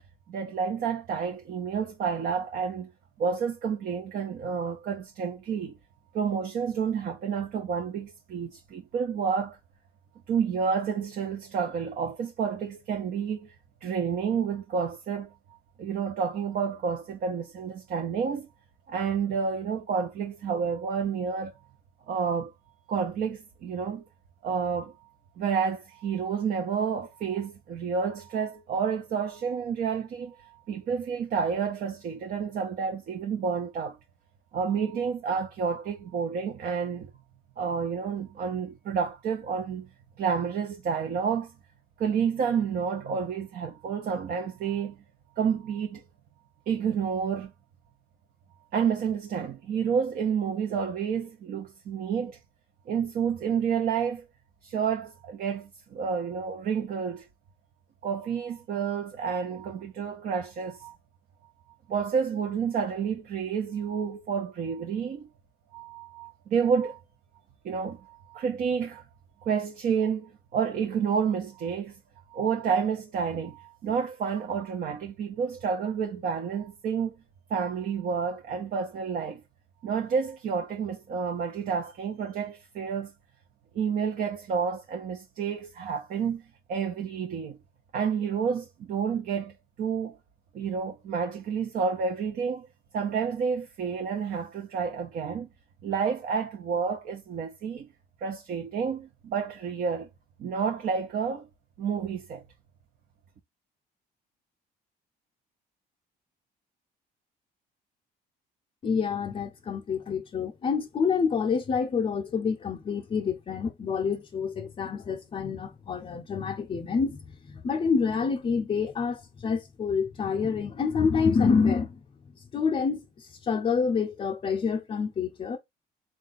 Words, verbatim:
Deadlines are tight, emails pile up, and bosses complain con- uh, constantly. Promotions don't happen after one big speech. People work two years and still struggle. Office politics can be draining with gossip, you know, talking about gossip and misunderstandings and, uh, you know, conflicts, however, near uh, conflicts, you know, uh, whereas heroes never face real stress or exhaustion in reality. People feel tired, frustrated, and sometimes even burnt out. Uh, meetings are chaotic, boring, and uh, you know, unproductive on glamorous dialogues. Colleagues are not always helpful. Sometimes they compete, ignore, and misunderstand. Heroes in movies always looks neat in suits. In real life, shirts gets uh, you know wrinkled, coffee spills, and computer crashes. Bosses wouldn't suddenly praise you for bravery. They would, you know, critique, question, or ignore mistakes. Over time is tiring, not fun or dramatic. People struggle with balancing family, work, and personal life, not just chaotic mis- uh, multitasking. Project fails, email gets lost, and mistakes happen every day. And heroes don't get to, you know, magically solve everything. Sometimes they fail and have to try again. Life at work is messy, frustrating, but real, not like a movie set. Yeah, that's completely true. And school and college life would also be completely different. Bollywood shows exams as fun of or uh, dramatic events, but in reality, they are stressful, tiring, and sometimes unfair. Students struggle with the pressure from teachers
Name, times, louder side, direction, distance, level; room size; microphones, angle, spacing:
voice 1, 0.3-2.9 3.2-5.8 6.1-9.6 10.3-13.5 13.8-15.3 15.8-18.5 18.9-21.5 22.1-22.5 22.9-24.0 24.4-25.0 25.4-34.0 34.5-37.1 37.6-39.9 40.2-41.5 42.0-45.0 45.4-46.0 46.7-47.5 48.7-52.4 52.9-54.3 54.6-57.3 58.0-61.0 61.9-65.3 65.7-67.0 67.6-69.0 69.4-72.0 72.3-77.2 77.5-79.4 79.8-83.1 83.7-86.4 86.7-87.6 87.9-90.2 90.5-92.7 92.9-95.5 95.8-97.9 98.2-100.1 100.4-101.5 101.8-102.4, right 6 dB, 60° right, 0.7 m, -29 dB
voice 2, 108.8-122.0 122.3-125.6, left 5 dB, 35° left, 0.6 m, -27 dB
3.8 x 2.4 x 4.0 m
cardioid pair, 110°, 17 cm